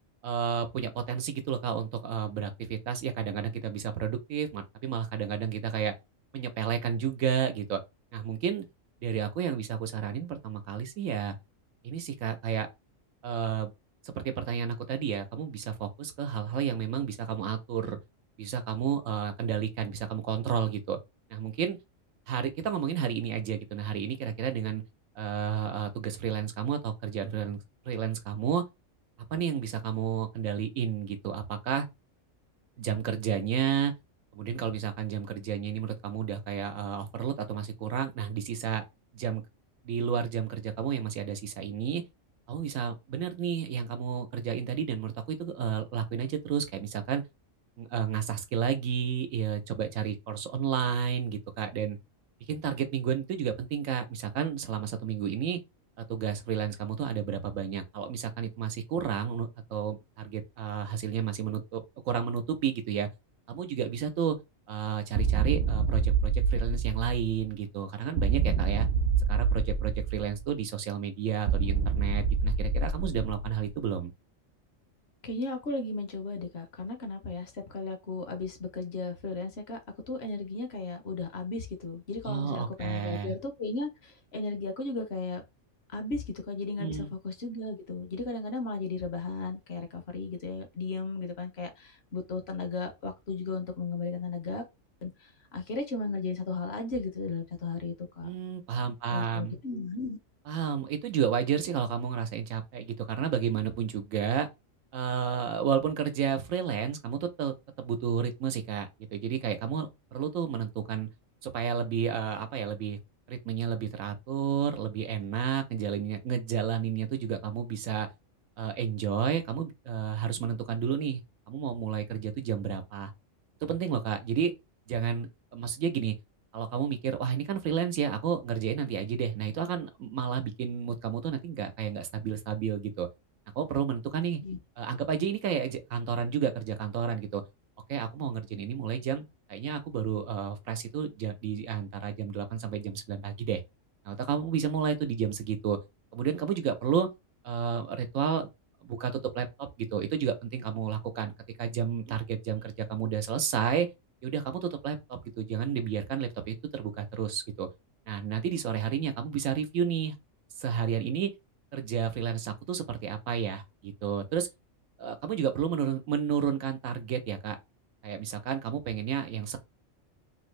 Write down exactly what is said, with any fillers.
Eee, punya potensi gitu loh, Kak, untuk, eee, beraktivitas, ya kadang-kadang kita bisa produktif, ma tapi malah kadang-kadang kita kayak menyepelekan juga gitu. Nah mungkin dari aku yang bisa aku saranin pertama kali sih ya ini sih, Kak, kayak, eee, seperti pertanyaan aku tadi ya, kamu bisa fokus ke hal-hal yang memang bisa kamu atur, bisa kamu, eee, kendalikan, bisa kamu kontrol gitu. Nah mungkin hari kita ngomongin hari ini aja gitu. Nah hari ini kira-kira dengan, eee eee, tugas freelance kamu atau kerjaan freelance freelance kamu, apa nih yang bisa kamu kendaliin gitu? Apakah jam kerjanya, kemudian kalau misalkan jam kerjanya ini menurut kamu udah kayak, eee, overload atau masih kurang, nah di sisa jam di luar jam kerja kamu yang masih ada sisa ini, kamu bisa bener nih yang kamu kerjain tadi dan menurut aku itu, eee, lakuin aja terus. Kayak misalkan, eee, ngasah skill lagi, ya coba cari course online gitu, Kak, dan bikin target mingguan itu juga penting, Kak. Misalkan selama satu minggu ini, eee, tugas freelance kamu tuh ada berapa banyak. Kalau misalkan itu masih kurang nu atau target, eee, hasilnya masih menutup kurang menutupi gitu ya, kamu juga bisa tuh, eee, cari-cari, eee, project-project freelance yang lain gitu. Karena kan banyak ya, Kak, ya, sekarang project-project freelance tuh di sosial media atau di internet gitu. Nah kira-kira kamu sudah melakukan hal itu belum? Kayaknya aku lagi mencoba deh, Kak. Karena kenapa ya, setiap kali aku habis bekerja freelance ya, Kak, aku tuh energinya kayak udah habis gitu. Jadi kalau misalnya Oh, aku pengen belajar oke. tuh kayaknya energi aku juga kayak habis gitu, Kak, jadi nggak bisa Mmm. fokus juga gitu. Jadi kadang-kadang malah jadi rebahan, kayak recovery gitu ya, diem gitu kan, kayak butuh tenaga waktu juga untuk mengembalikan tenaga, dan akhirnya cuma ngerjain satu hal aja gitu dalam satu hari itu, Kak. Mmm, paham Kalau paham. kayak gitu gimana? Paham, itu juga wajar sih kalau kamu ngerasain capek gitu, karena bagaimanapun juga, eee, walaupun kerja freelance, kamu tuh tet tetep butuh ritme sih, Kak, gitu. Jadi kayak kamu perlu tuh menentukan supaya lebih, eee, apa ya, lebih ritmenya lebih teratur, lebih enak, ngejalaninnya ngejalaninnya tuh juga kamu bisa, eee, enjoy, kamu, eee, harus menentukan dulu nih, kamu mau mulai kerja tuh jam berapa. Itu penting loh, Kak. Jadi jangan maksudnya gini, kalau kamu mikir, "Wah ini kan freelance ya, aku ngerjain nanti aja deh." Nah itu akan malah bikin mood kamu tuh nanti nggak kayak nggak stabil-stabil gitu. Nah kamu perlu menentukan nih, Iya. eee, anggap aja ini kayak je kantoran juga, kerja kantoran gitu. Oke aku mau ngerjain ini mulai jam kayaknya aku baru, eee, fresh itu ja di antara jam delapan sampai jam sembilan pagi deh. Nah atau kamu bisa mulai tuh di jam segitu. Kemudian kamu juga perlu, eee, ritual buka tutup laptop gitu, itu juga penting kamu lakukan. Ketika jam target jam kerja kamu udah selesai, ya udah kamu tutup laptop gitu, jangan dibiarkan laptop itu terbuka terus gitu. Nah, nanti di sore harinya kamu bisa review nih, seharian ini kerja freelance aku tuh seperti apa ya, gitu. Terus, eee, kamu juga perlu menurun menurunkan target ya, Kak. Kayak misalkan kamu pengennya yang sek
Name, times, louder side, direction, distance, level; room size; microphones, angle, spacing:
voice 1, 0.2-5.9 6.3-7.8 8.1-8.6 9.0-11.4 11.8-12.7 13.2-13.7 14.0-18.0 18.4-21.0 21.3-21.8 22.3-24.8 25.2-27.6 27.8-28.6 29.3-31.9 32.8-33.9 34.3-38.8 39.1-39.4 39.8-42.0 42.5-47.2 47.8-52.0 52.5-55.6 56.0-63.1 63.5-64.4 64.7-68.9 69.3-74.1 82.3-83.3 86.8-87.1 98.2-99.6 100.5-104.5 104.9-111.1 111.4-113.0 113.3-118.1 118.6-121.2 121.5-123.1 123.6-124.5 124.9-126.2 126.5-133.1 133.6-134.4 134.8-137.4 137.9-139.2 139.5-143.6 144.0-145.8 146.1-147.1 147.4-148.5 148.8-151.3 151.6-153.9 154.2-157.7 158.1-160.2 160.6-161.3 161.7-164.5 165.0-167.6 168.0-169.6, right 8 dB, 90° right, 1.1 m, -31 dB
sound 1, 65.1-67.4 68.2-70.5 71.5-73.7, right 5 dB, 60° right, 0.8 m, -27 dB
voice 2, 75.2-79.8 80.1-85.4 85.9-94.6 95.0-98.3 99.1-100.2 134.4-134.6, left 3 dB, 55° left, 1.0 m, -35 dB
3.0 x 2.6 x 3.1 m
omnidirectional pair, 1.4 m